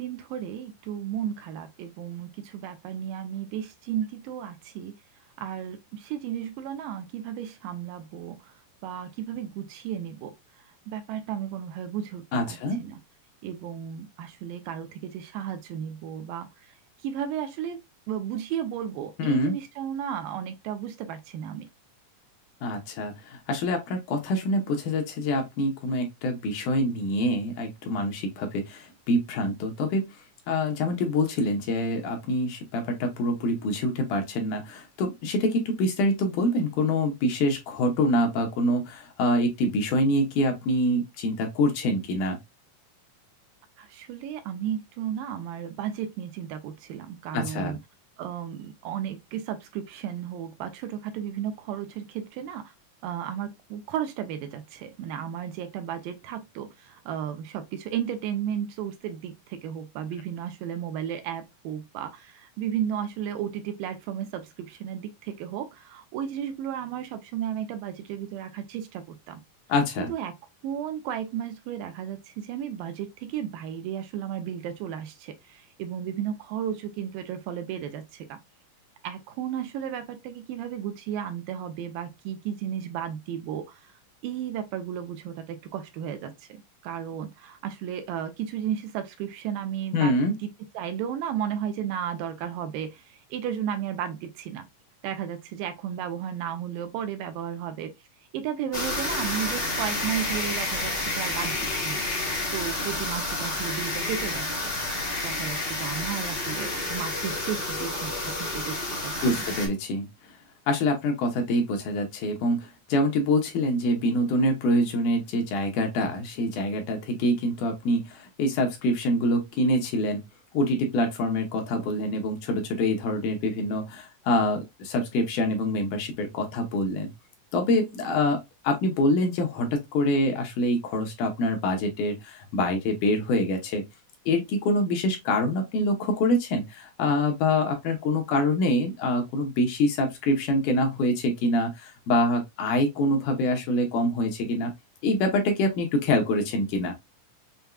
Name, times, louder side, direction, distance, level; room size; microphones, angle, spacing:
voice 1, 0.0-5.0 5.4-8.5 8.8-10.3 10.9-13.0 13.4-16.5 17.0-17.8 18.1-21.7 43.8-47.8 48.2-52.7 53.0-69.4 70.0-70.3 70.6-78.4 79.0-83.9 84.2-86.3 86.8-90.5 90.7-94.7 95.0-97.9 98.3-102.0 102.5-104.7 105.2-109.5, right 9 dB, 85° right, 2.4 m, -34 dB
voice 2, 12.3-12.8 19.2-19.6 22.6-30.1 30.5-42.4 47.3-47.7 69.7-70.1 89.9-90.4 109.2-110.1 110.7-120.3 120.5-127.1 127.5-133.9 134.3-144.7 145.0-146.9, left 1 dB, 75° left, 2.3 m, -25 dB
Hull breach, 98.7-109.7, left 2 dB, 45° left, 0.7 m, -30 dB
6.7 x 2.3 x 2.3 m
omnidirectional pair, 3.9 m